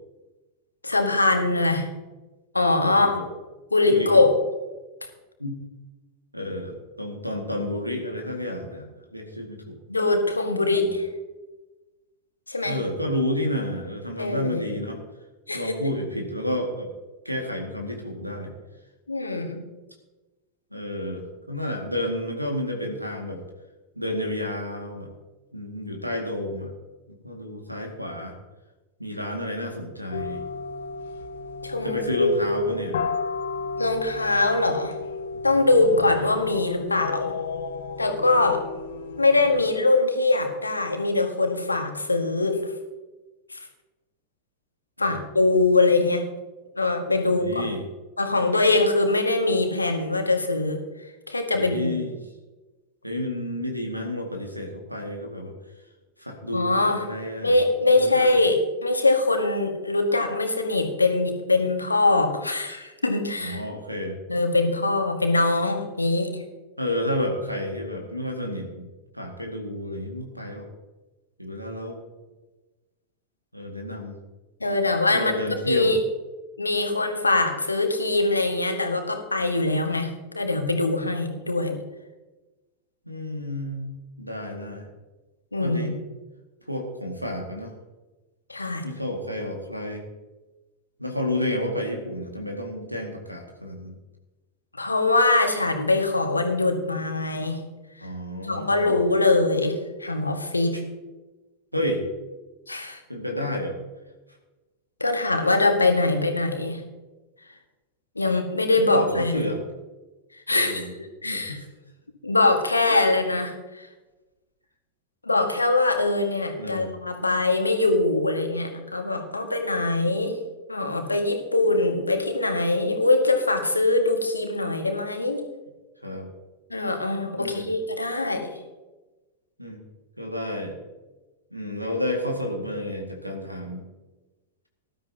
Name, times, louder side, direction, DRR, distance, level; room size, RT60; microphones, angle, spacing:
voice 1, 0.8-1.9 2.5-3.1 3.7-4.3 9.9-11.0 12.5-12.8 14.2-14.6 15.5-15.7 19.1-19.6 31.6-32.6 33.8-34.9 35.4-37.3 38.0-38.6 39.2-42.6 43.5-43.6 45.0-46.2 46.8-47.6 48.2-50.8 51.3-52.0 56.5-57.0 57.4-63.6 64.3-66.3 74.6-75.3 75.7-76.0 76.6-81.7 85.5-85.9 88.5-88.9 94.8-97.6 98.5-100.8 102.7-103.0 105.0-106.8 108.1-109.5 110.5-110.9 111.2-111.6 112.2-113.9 115.2-120.3 120.7-125.4 126.7-128.5, left 2 dB, 80° left, 5 dB, 1.7 m, -22 dB
voice 2, 2.8-3.3 3.9-4.3 5.4-5.6 6.3-9.8 10.8-11.0 12.6-15.0 15.5-16.9 17.2-18.5 20.7-23.4 24.0-25.1 25.5-26.7 27.1-28.3 29.0-30.4 31.8-32.9 35.9-36.1 45.0-45.2 47.3-47.8 51.5-52.2 53.0-55.5 56.2-57.5 57.9-58.3 63.4-64.2 66.8-68.9 69.1-70.7 71.4-72.0 73.5-74.2 75.1-76.0 83.1-84.9 85.6-86.0 86.7-87.7 88.8-90.1 91.0-94.0 98.0-99.0 100.7-100.8 101.7-102.0 103.1-103.8 108.7-109.6 110.5-110.9 111.2-111.7 116.6-116.9 126.0-126.3 127.3-127.7 129.6-129.8 130.2-130.8 131.5-133.8, left 1 dB, 90° right, 2 dB, 2.1 m, -31 dB
sound 1, 30.1-39.7, left 4 dB, 60° left, 1.0 m, -33 dB
19.0 x 12.5 x 2.9 m, 1.1 s
figure-of-eight pair, 90°, 0 cm